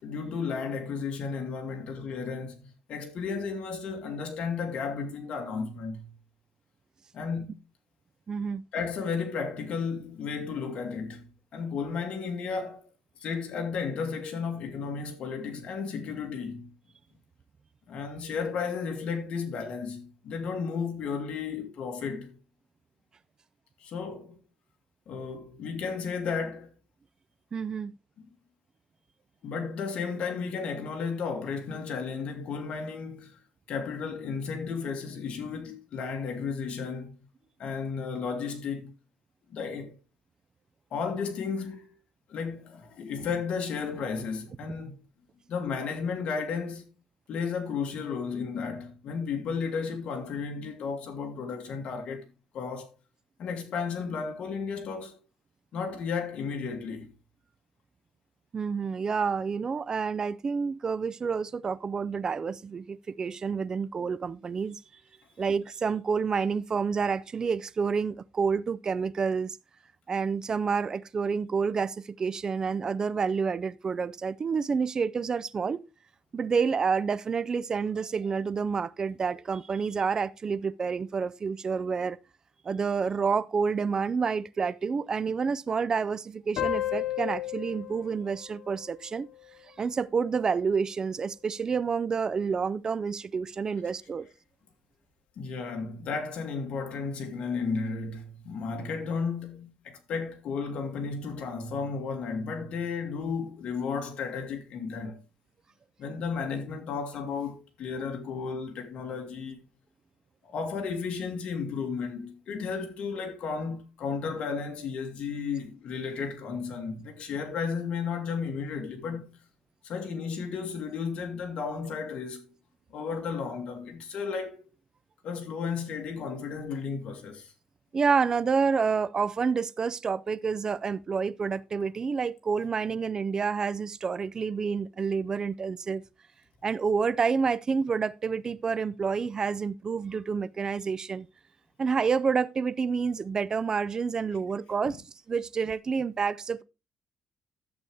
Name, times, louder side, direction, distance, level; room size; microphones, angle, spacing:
voice 1, 0.0-6.1 7.1-7.6 8.7-11.2 11.5-12.8 13.2-16.7 17.9-22.4 23.8-24.4 25.1-26.7 28.2-28.3 29.4-33.4 33.7-37.1 37.6-38.9 39.5-40.0 40.9-41.9 42.3-44.9 45.5-46.9 47.3-52.3 52.5-52.9 53.4-55.2 55.7-57.1 95.4-105.2 106.0-109.6 110.4-119.4 119.8-122.5 122.9-124.7 125.2-127.5, left 5 dB, 60° left, 2.5 m, -33 dB
voice 2, 8.3-8.6 27.5-27.9 58.5-64.8 65.4-69.6 70.1-75.8 76.3-82.2 82.6-89.3 89.8-94.3 127.9-136.0 136.6-141.3 141.8-146.6, right 5 dB, 30° right, 0.4 m, -29 dB
sound 1, 86.6-89.7, left 12 dB, 75° left, 2.2 m, -34 dB
11.0 x 7.9 x 3.4 m
cardioid pair, 125°, 2 cm